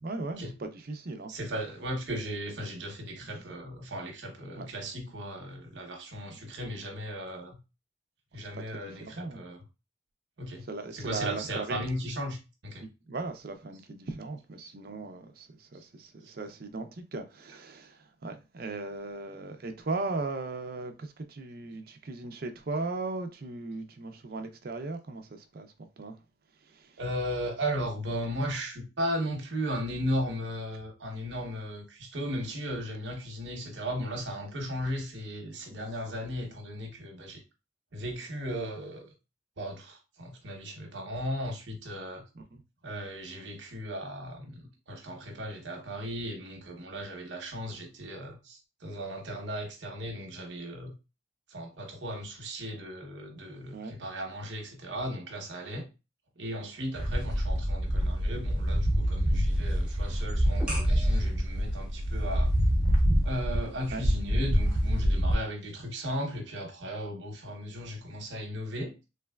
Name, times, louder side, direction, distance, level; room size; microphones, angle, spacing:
voice 1, 0.0-1.3 3.3-3.5 4.5-4.7 8.3-9.5 10.7-11.9 12.8-26.2 26.7-27.0 42.4-42.6 53.7-54.0 63.9-64.0, right 3 dB, 55° right, 0.5 m, -38 dB
voice 2, 1.3-7.6 8.3-9.6 10.4-10.6 10.9-12.9 16.2-16.3 27.0-37.4 37.9-39.1 39.6-42.2 42.8-50.9 51.5-55.9 56.4-62.5 63.2-69.1, equal, 75° right, 0.9 m, -36 dB
Mongolian steppe herd animals, 57.0-65.4, equal, 5° right, 1.0 m, -26 dB
3.2 x 3.1 x 2.3 m
head